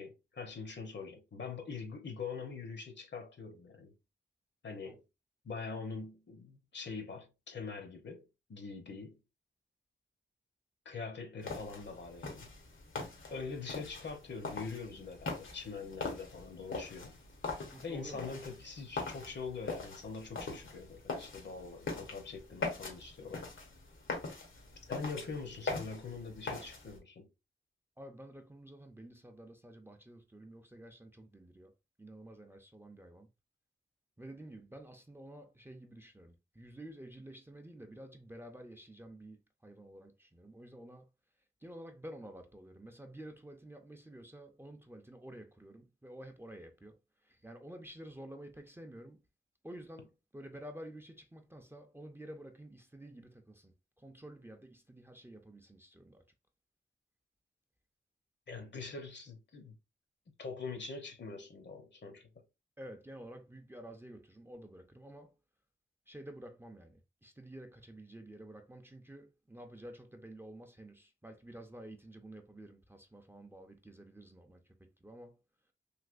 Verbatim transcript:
Ha, şimdi şunu soracağım. Ben bu İg- iguanamı yürüyüşe çıkartıyorum yani. Hani bayağı onun şeyi var. Kemer gibi giydiği kıyafetleri falan da var yani. Öyle dışarı çıkartıyorum. Yürüyoruz beraber. Çimenlerde falan dolaşıyor. Ve insanların tepkisi çok şey oluyor yani. İnsanlar çok şaşırıyor böyle. İşte doğal olarak fotoğraf çektirmek falan istiyor. Sen yapıyor musun? Sen rakonunla dışarı çıkıyor musun? Abi ben rakonumu zaten belli saatlerde sadece bahçede tutuyorum. Yoksa gerçekten çok deliriyor. İnanılmaz enerjisi olan bir hayvan. Ve dediğim gibi ben aslında ona şey gibi düşünüyorum. yüzde yüz evcilleştirme değil de birazcık beraber yaşayacağım bir hayvan olarak düşünüyorum. O yüzden ona genel olarak ben ona adapte oluyorum. Mesela bir yere tuvaletini yapmayı seviyorsa onun tuvaletini oraya kuruyorum. Ve o hep oraya yapıyor. Yani ona bir şeyleri zorlamayı pek sevmiyorum. O yüzden böyle beraber yürüyüşe çıkmaktansa onu bir yere bırakayım istediği gibi takılsın. Kontrollü bir yerde istediği her şeyi yapabilsin istiyorum daha çok. Yani dışarı toplum içine çıkmıyorsun da sonuç olarak. Evet, genel olarak büyük bir araziye götürürüm. Orada bırakırım ama şeyde bırakmam yani. İstediği yere kaçabileceği bir yere bırakmam. Çünkü ne yapacağı çok da belli olmaz henüz. Belki biraz daha eğitince bunu yapabilirim. Tasma falan bağlayıp gezebiliriz normal köpek gibi ama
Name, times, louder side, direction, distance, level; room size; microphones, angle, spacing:
voice 1, 0.0-3.9 4.6-5.0 5.4-9.2 10.8-12.5 13.3-17.2 17.8-23.5 24.9-27.3 58.5-59.8 60.4-62.4, left 4 dB, 60° left, 0.8 m, -43 dB
sound 1, 11.4-27.0, left 3 dB, 85° left, 1.0 m, -42 dB
voice 2, 17.7-18.2 28.0-31.7 32.0-33.3 34.2-39.4 39.6-41.1 41.6-47.0 47.3-49.2 49.6-53.7 54.0-56.2 62.8-65.3 66.1-75.4, right 1 dB, 10° right, 0.4 m, -50 dB
3.2 x 2.8 x 2.4 m
wide cardioid pair, 75°, 20 cm